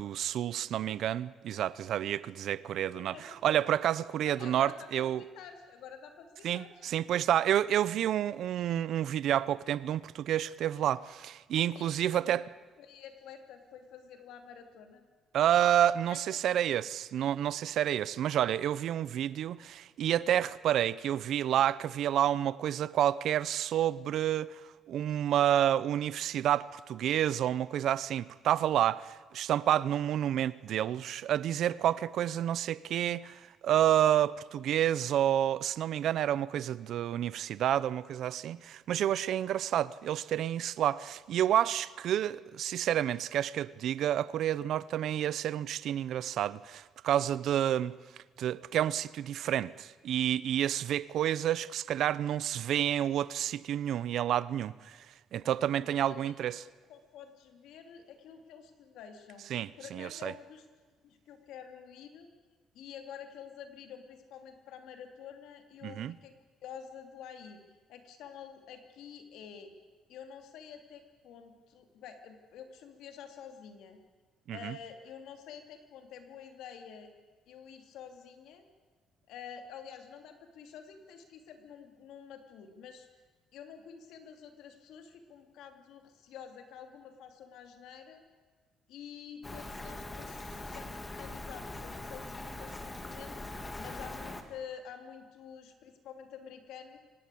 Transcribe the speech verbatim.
do Sul, se não me engano. Exato, exato, ia dizer Coreia do Norte. Olha, por acaso a Coreia do Agora Norte, dá para eu. visitar, agora dá para Sim, visitar. sim, pois dá. Eu, eu vi um, um, um vídeo há pouco tempo de um português que esteve lá. E inclusive até. Foi atleta, foi fazer lá a maratona. Ah, não sei se era esse, não, não sei se era esse, mas olha, eu vi um vídeo e até reparei que eu vi lá que havia lá uma coisa qualquer sobre uma universidade portuguesa ou uma coisa assim, porque estava lá estampado num monumento deles a dizer qualquer coisa, não sei quê, ah, português ou se não me engano era uma coisa de universidade ou uma coisa assim, mas eu achei engraçado eles terem isso lá. E eu acho que, sinceramente, se queres que eu te diga, a Coreia do Norte também ia ser um destino engraçado por causa de, de- porque é um sítio diferente e, e ia-se ver coisas que se calhar não se vê em outro sítio nenhum e em lado nenhum. Então também tenho algum interesse. Só podes ver aquilo que eles te deixam. Sim, Por sim, eu acaso é sei. um dos dos que eu quero ir e agora que eles abriram, principalmente para a maratona, eu Uhum. fiquei curiosa de lá ir. A questão al- aqui é, eu não sei até que ponto, bem, eu costumo viajar sozinha. Uhum. Ah, eu não sei até que ponto é boa ideia eu ir sozinha. Ah, aliás, não dá para tu ir sozinho, tens que ir sempre num- numa tour, mas eu não conhecendo as outras pessoas fico um bocado receosa que alguma faça uma asneira e estou a dizer isto é personalizado, são pessoas muito conhecimento, mas há, muita- há muitos, principalmente americanos,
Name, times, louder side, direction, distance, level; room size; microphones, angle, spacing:
voice 1, 0.0-5.2 6.4-12.4 15.3-24.6 24.9-48.0 48.4-55.0 55.3-56.6 59.5-60.3 65.8-66.1 74.5-74.7, right 11 dB, 55° right, 0.6 m, -29 dB
voice 2, 0.6-0.9 3.0-3.4 4.3-6.7 11.7-12.4 12.8-15.0 16.1-16.5 55.8-56.5 56.9-59.5 59.8-60.6 61.0-62.3 62.7-66.3 66.6-67.6 67.9-69.7 70.1-74.0 74.5-77.1 77.5-78.6 79.3-83.1 83.5-88.2 88.9-93.4 93.8-97.0, left 7 dB, 80° left, 3.1 m, -49 dB
Rain, 89.4-94.4, left 2 dB, 15° left, 1.8 m, -42 dB
25.5 x 18.5 x 8.5 m
cardioid pair, 170°, 0 cm